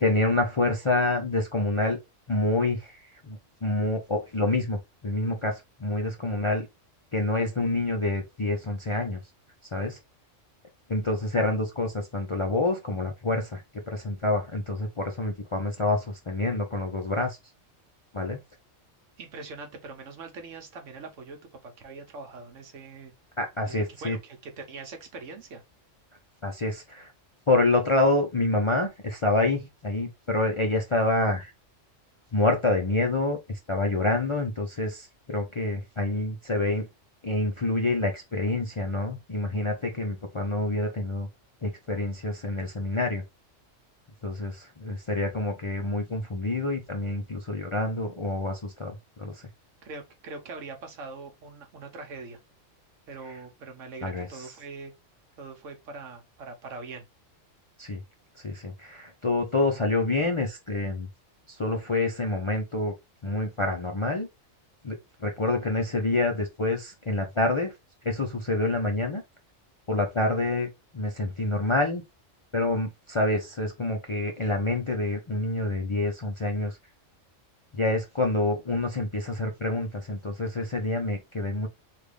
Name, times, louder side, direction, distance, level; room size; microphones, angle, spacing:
voice 1, 0.0-2.0 2.3-6.7 7.1-9.2 9.7-10.0 10.9-13.6 13.9-17.4 18.1-18.4 23.4-24.2 26.4-27.1 27.5-31.5 32.3-36.9 37.2-41.3 41.6-43.2 44.2-49.4 53.3-53.4 54.0-54.3 57.8-58.0 58.4-61.1 61.5-62.9 63.2-64.3 64.8-67.7 68.0-69.2 69.9-72.0 72.5-76.8 77.7-81.7, left 2 dB, 40° left, 0.4 m, -27 dB
voice 2, 19.2-23.1 23.7-25.6 49.8-52.4 53.1-54.9 55.4-57.0, right 4 dB, 80° right, 1.3 m, -42 dB
3.4 x 2.5 x 3.2 m
omnidirectional pair, 1.3 m